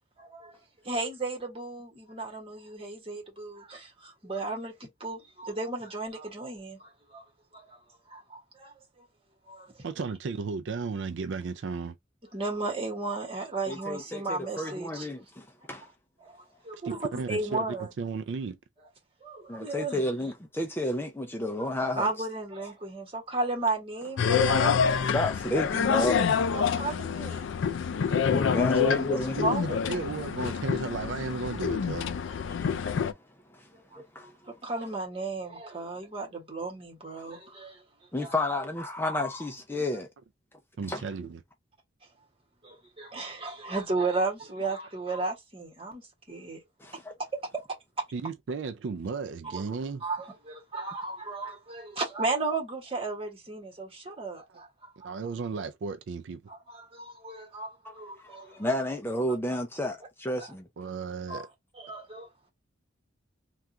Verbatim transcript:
Hey Zeta Boo, even though I don't know you, hey Zeta Boo. But I don't know if people, if they want to join, they can join. I'm trying to take a hold down when I get back in town. Number A one, act like you ain't see my message. She praying, she don't want to link. Tay Tay a link. Tay Tay a link with you though. Don't have her. I wouldn't link with him. Stop calling my name. Stop flicking. What's wrong with you? Stop calling my name, cuz. You about to blow me, bro. Let me find out. Let me find out if she's scared. Let me tell you. After what I'm after what I seen, I'm scared. You saying too much, gang. Man, the whole group chat already seen it, so shut up. No, it was only like fourteen people. Man, ain't the whole damn chat. Trust me. What?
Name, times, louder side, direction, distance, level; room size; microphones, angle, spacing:
voice 1, 0.2-0.6 0.8-7.2 7.5-7.8 8.1-9.1 9.4-9.9 12.3-15.1 16.2-17.9 19.2-20.0 21.9-24.8 26.5-27.5 28.7-28.8 29.1-30.1 32.0-32.1 33.7-37.8 38.2-38.4 39.0-39.1 42.6-46.6 47.2-48.1 49.5-49.7 50.0-55.1 56.5-58.6 59.3-59.4 61.3-61.5 61.8-62.3, right 3 dB, 30° right, 1.4 m, -34 dB
voice 2, 9.8-11.9 16.8-18.6 28.9-29.0 29.4-32.1 40.8-41.4 48.1-50.0 55.0-56.4 60.8-61.5, right 4 dB, 65° right, 0.4 m, -34 dB
voice 3, 13.7-15.9 19.5-22.1 25.1-26.3 28.3-29.4 32.5-33.1 33.5-33.7 34.1-34.3 38.1-40.1 40.9-41.0 46.8-47.1 57.8-60.7, left 1 dB, 10° left, 0.5 m, -31 dB
sound 1, 24.2-33.1, left 6 dB, 70° left, 0.4 m, -27 dB
3.4 x 2.4 x 2.7 m
head